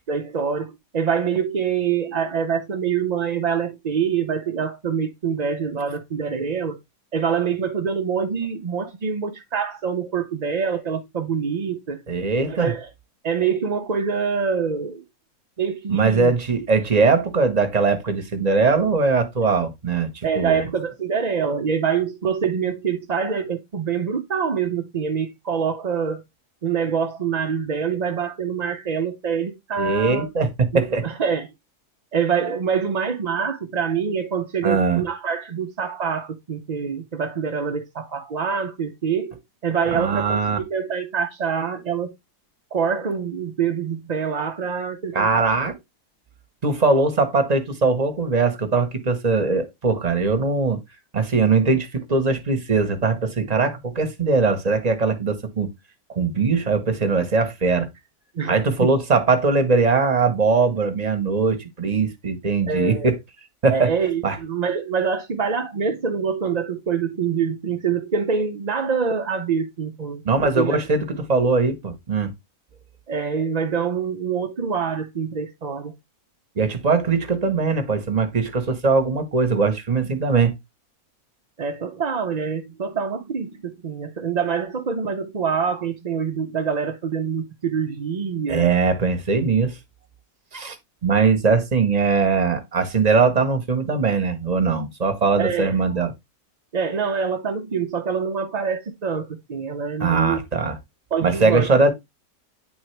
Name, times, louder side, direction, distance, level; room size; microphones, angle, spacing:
voice 1, 0.1-6.8 7.1-12.0 12.5-12.9 13.2-15.0 15.6-16.3 20.2-26.2 26.6-30.3 30.7-31.5 32.1-39.3 39.6-42.1 42.7-45.7 58.4-58.9 62.7-63.1 63.7-70.2 70.6-70.8 73.1-75.9 81.6-88.7 95.4-95.7 96.7-100.4 101.1-101.7, right 6 dB, 55° right, 0.4 m, -25 dB
voice 2, 12.1-12.7 15.9-20.1 20.3-20.7 29.8-31.0 34.6-35.0 39.9-40.6 45.1-45.7 46.6-50.8 51.1-55.7 56.1-57.9 58.5-63.2 63.6-63.9 64.2-64.4 70.2-72.3 76.6-80.5 88.5-89.8 90.5-90.8 91.0-96.1 100.0-100.8 101.2-101.9, right 4 dB, 30° right, 0.8 m, -20 dB
9.5 x 3.5 x 3.2 m
omnidirectional pair, 1.7 m